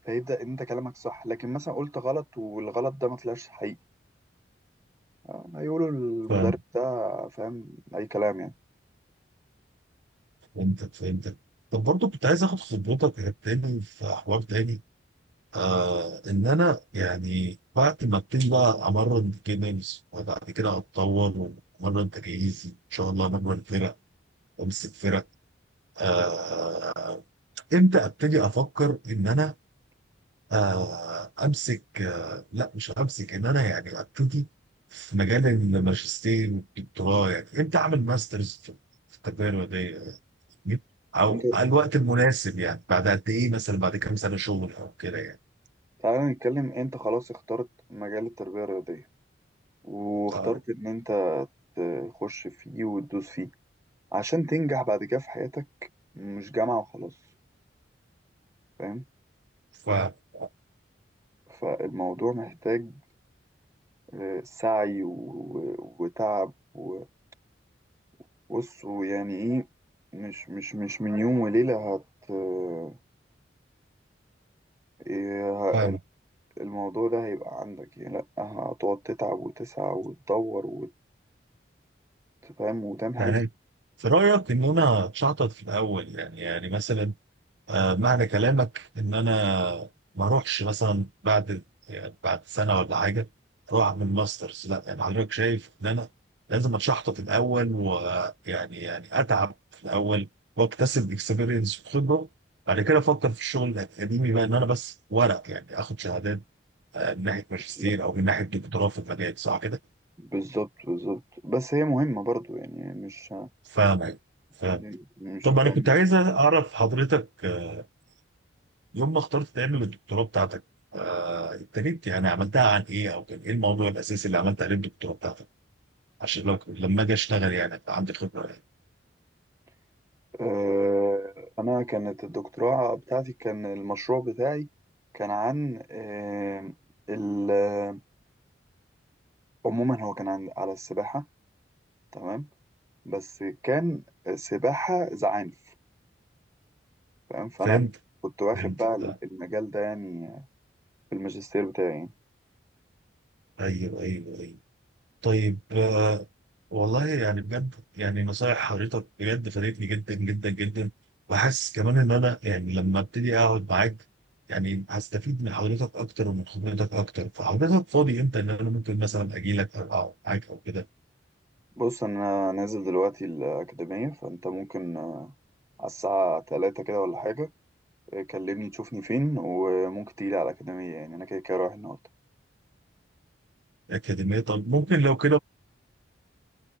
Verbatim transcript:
فيبدأ إن أنت كلامك صح، لكن مثلا قلت غلط والغلط ده ما طلعش حقيقي، آه، هيقولوا المدرب فاهم. ده فاهم أي كلام يعني. فهمتك فهمتك. طب برضه كنت عايز اخد خبرتك تاني في حوار تاني. آه ان انا يعني بعد ما ابتدي بقى امرن بيجنرز وبعد كده اتطور وامرن تجهيزي ان شاء الله، امرن فرق وامسك فرق. آه امتى ابتدي افكر ان انا آه امسك، آه لا مش امسك، ان انا يعني ابتدي في مجال الماجستير والدكتوراه؟ يعني امتى اعمل ماسترز في في التربيه الرياضيه؟ او على الوقت المناسب يعني بعد قد ايه مثلا، بعد كام سنه شغل او كده يعني؟ تعالى نتكلم. أنت خلاص اخترت مجال التربية الرياضية اه. واخترت إن أنت تخش فيه وتدوس فيه عشان تنجح بعد كده في حياتك، مش جامعة وخلاص، فاهم؟ ف فالموضوع محتاج آه، سعي و- وتعب و- بص، ويعني ايه، مش مش مش من يوم وليلة هت إيه ه- فاهم. الموضوع ده هيبقى عندك يعني، لأ هتقعد تتعب وتسعى وتدور وتفهم وتعمل حاجات كتير. يعني في رايك ان انا شاطر في الاول يعني يعني مثلا، آه معنى كلامك ان انا ما اروحش مثلا بعد يعني بعد سنه ولا حاجه اروح اعمل ماسترز؟ لا، يعني حضرتك شايف ان انا لازم اتشحطط الاول، ويعني يعني اتعب في الاول واكتسب اكسبيرينس وخبره، بعد كده افكر في الشغل الاكاديمي بقى، ان انا بس ورق يعني اخد شهادات آه، من ناحيه ماجستير او من ناحيه دكتوراه في المجال، صح كده؟ بالظبط بالظبط، بس هي مهمة برضو يعني، مش فاهم فاهم. مش طب انا كنت عايز اعرف حضرتك، آه، يوم ما اخترت تعمل الدكتوراه بتاعتك، آه، ابتديت يعني عملتها عن ايه، او كان ايه الموضوع الاساسي اللي عملت عليه الدكتوراه بتاعتك؟ عشان لو لما اجي اشتغل يعني ابقى عندي خبره يعني. آه، أنا كانت الدكتوراه بتاعتي، كان المشروع بتاعي كان عن آه، ال عموما هو كان عن على السباحة، تمام، بس كان سباحة زعانف، فاهم؟ فأنا فهمت كنت واخد فهمت بقى آه، المجال ده يعني في الماجستير بتاعي يعني. ايوه ايوه ايوه. طيب، آه، والله يعني بجد يعني نصايح حضرتك بجد فادتني جدا جدا جدا. وحاسس كمان ان انا يعني لما ابتدي اقعد معاك يعني هستفيد من حضرتك اكتر ومن خبرتك اكتر. فحضرتك فاضي امتى ان انا ممكن مثلا اجي لك او اقعد معاك او كده؟ بص أنا نازل دلوقتي الأكاديمية، فأنت ممكن آه، على الساعة تلاتة كده ولا حاجة، آه، كلمني تشوفني فين، وممكن تيجي على الأكاديمية يعني، أنا كده كده رايح النهاردة. اكاديميه؟ طب ممكن لو كده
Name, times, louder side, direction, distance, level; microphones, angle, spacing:
voice 1, 0.0-3.8 5.3-8.5 41.3-41.6 46.0-49.0 49.8-51.5 51.8-53.5 54.1-55.7 56.1-57.1 58.8-59.0 61.5-63.0 64.1-67.1 68.5-69.7 70.1-73.0 75.0-76.0 76.6-80.9 82.4-83.4 107.8-107.9 110.2-113.5 114.8-115.9 130.4-134.7 135.1-136.7 137.1-138.0 139.6-141.2 142.1-142.5 143.0-145.5 147.3-147.8 148.4-150.4 151.1-152.1 171.8-175.3 175.8-177.5 178.1-182.0, right 1 dB, 15° right, 1.0 m, -29 dB
voice 2, 10.6-11.3 11.7-14.8 15.5-23.9 24.6-25.2 26.0-27.2 27.7-29.5 30.5-34.5 34.9-38.8 39.2-40.2 40.6-40.8 41.1-45.4 50.3-50.6 59.9-60.5 75.7-76.0 83.2-83.5 84.0-87.1 87.7-89.9 90.1-91.6 91.9-93.3 93.7-96.1 96.5-99.5 99.8-100.3 100.6-102.3 102.7-106.4 106.9-109.8 113.7-114.2 114.6-114.8 115.4-117.9 118.9-120.6 120.9-125.4 126.2-128.6 147.6-147.9 148.5-148.7 149.0-149.1 153.6-154.6 155.2-156.2 156.7-160.9 161.3-164.0 164.5-170.8 183.9-185.4, right 3 dB, 80° right, 1.0 m, -25 dB
head